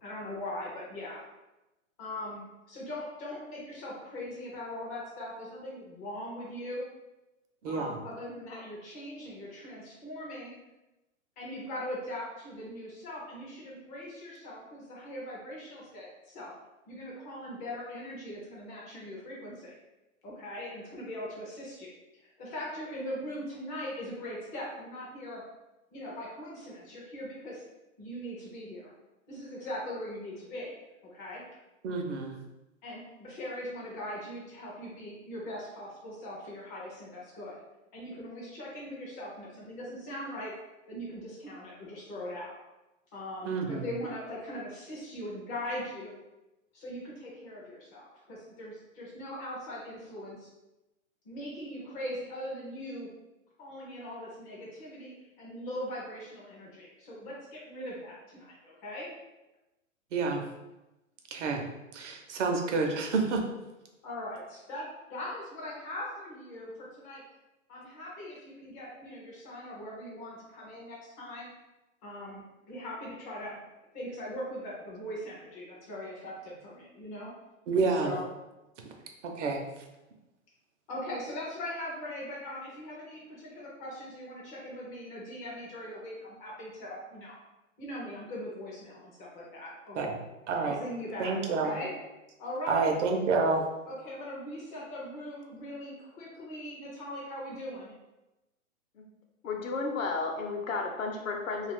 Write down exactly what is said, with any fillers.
I don't know why, but yeah. Um, so don't don't make yourself crazy about all that stuff. There's nothing wrong with you. Yeah. Um, other than that, you're changing, you're transforming, and you've got to adapt to the new self. And you should embrace yourself because the higher vibrational self, you're going to call in better energy that's going to match your new frequency. Okay. And it's going to be able to assist you. The fact you're in the room tonight is a great step. You're not here, you know, by coincidence. You're here because you need to be here. This is exactly where you need to be. Okay. Mm-hmm. And the fairies want to guide you to help you be your best possible self for your highest and best good. And you can always check in with yourself. And if something doesn't sound right, then you can discount it or just throw it out. Um, mm-hmm. But they want to like kind of assist you and guide you so you could take care of yourself. Because there's there's no outside influence making you crazy other than you calling in all this negativity and low vibrational energy. So let's get rid of that tonight, okay? Yeah. Okay. Sounds good. All right. That that is what I have for you for tonight. I'm happy if you can get, you know, your son or whoever you want to come in next time. Um, be happy to try to think, because I work with the, the voice energy. That's very effective for me, you know? Yeah. So, okay. Okay, so that's what I have, Ray. But um, if you have any particular questions or you want to check in with me, you know, D M me during the week. I'm happy to, you know, you know me. I'm good with voicemail and stuff like that. Okay. All right. I'll sing you back. Thank you. Okay. All right. All right. Thank you. Okay, I'm gonna reset the room really quickly. Natalie, how are we doing? We're doing well, and we've got a bunch of our friends that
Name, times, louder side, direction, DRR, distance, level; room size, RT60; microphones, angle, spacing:
voice 1, 0.0-1.3 2.0-6.8 7.7-10.6 11.4-16.5 16.9-19.7 20.2-25.4 25.9-27.6 28.0-28.9 29.3-30.7 31.1-31.4 32.8-37.6 37.9-40.5 40.9-42.5 43.1-46.1 46.7-50.5 51.2-53.1 53.6-59.1 64.0-64.8 65.1-67.2 67.7-71.5 72.0-73.6 73.9-77.3 78.0-78.2 80.9-87.4 87.8-90.1 90.6-91.9 92.4-92.9 93.9-97.9, left 1 dB, 15° left, -5 dB, 0.4 m, -40 dB
voice 2, 7.6-8.0 31.8-32.4 43.4-43.9 60.1-60.4 61.3-61.7 61.9-63.4 77.7-78.1 79.2-79.7 90.0-90.2 90.5-90.8 91.2-91.8 92.7-93.7, right 4 dB, 60° right, 2 dB, 0.7 m, -28 dB
voice 3, 99.4-101.7, left 4 dB, 70° left, 2 dB, 0.8 m, -33 dB
2.4 x 2.3 x 3.5 m, 1.0 s
hypercardioid pair, 135°, 41 cm